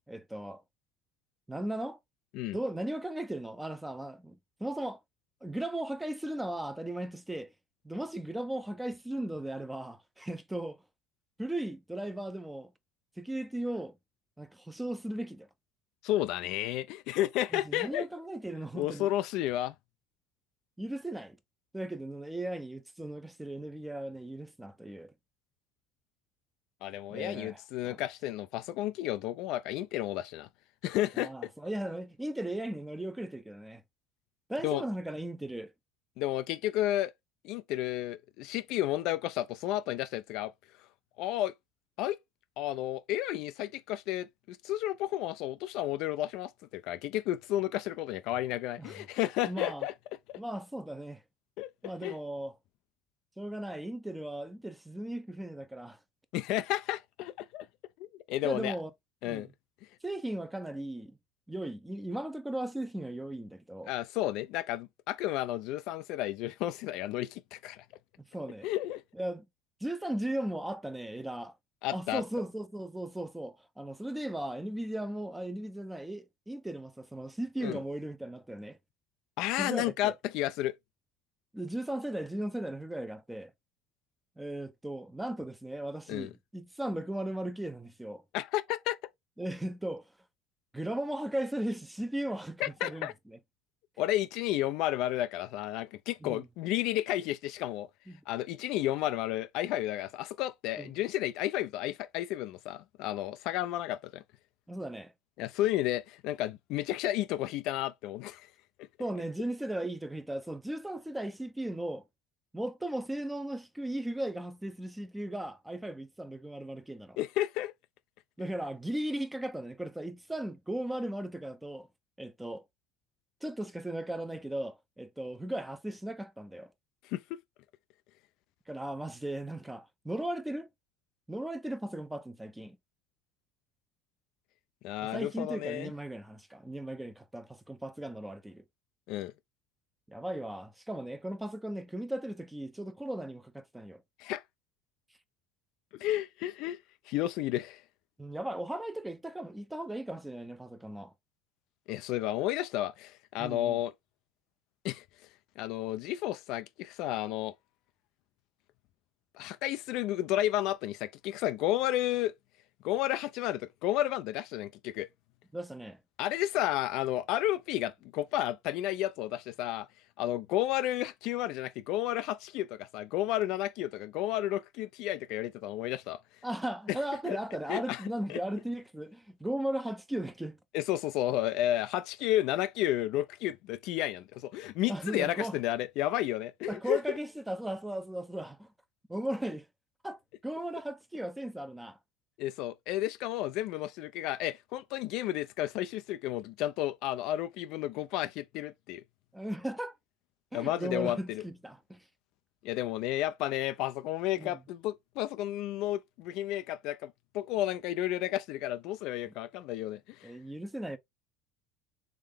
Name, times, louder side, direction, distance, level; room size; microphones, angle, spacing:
voice 1, 0.1-0.6 1.5-2.0 2.5-5.0 5.4-7.5 7.8-10.8 11.4-12.7 13.2-14.0 14.4-15.5 17.5-19.1 20.8-21.4 21.7-25.1 27.1-28.0 31.1-33.8 34.5-35.7 48.8-49.1 49.5-49.9 50.4-51.2 51.8-52.6 53.4-56.0 58.4-58.9 59.2-59.5 60.0-61.2 61.5-63.9 68.3-68.7 69.1-69.5 69.8-71.5 71.9-78.8 79.6-80.1 81.5-83.5 84.4-88.2 89.4-90.1 90.7-93.1 96.2-96.5 98.1-98.2 100.8-100.9 104.7-105.1 109.0-112.0 112.5-117.2 118.4-121.9 122.2-122.6 123.4-126.7 128.7-130.7 131.3-132.8 135.0-138.6 140.1-144.0 148.2-151.1 153.4-153.8 165.5-166.0 176.4-180.6 184.9-185.6 186.7-188.7 189.1-189.7 190.0-192.0 199.3-199.9 200.5-202.0 204.4-204.6 209.3-209.4 210.2-211.0, right 1 dB, 10° right, 0.6 m, -37 dB
voice 2, 16.0-18.1 18.7-19.7 26.8-30.5 30.8-31.3 34.6-34.8 36.2-37.1 37.4-40.5 41.2-41.5 42.0-42.2 42.6-49.9 50.3-50.4 51.6-51.7 52.0-52.2 56.3-57.7 58.0-58.7 59.2-59.5 63.9-67.8 68.6-69.0 71.8-72.2 77.6-77.8 79.4-80.8 86.1-86.3 88.3-89.0 92.6-93.1 94.0-97.9 98.3-104.2 105.4-108.5 117.2-117.7 127.1-127.2 134.8-135.9 139.1-139.3 144.2-144.4 146.0-146.8 147.1-147.8 151.9-153.9 154.8-155.0 155.6-157.5 159.4-162.3 162.8-165.1 166.2-169.9 170.2-176.2 177.3-177.4 177.7-178.0 178.3-178.4 180.7-187.0 192.4-199.0 200.5-201.4 202.6-210.3, left 14 dB, 65° left, 0.4 m, -32 dB
3.6 x 3.2 x 3.4 m
supercardioid pair, 85°, 0 cm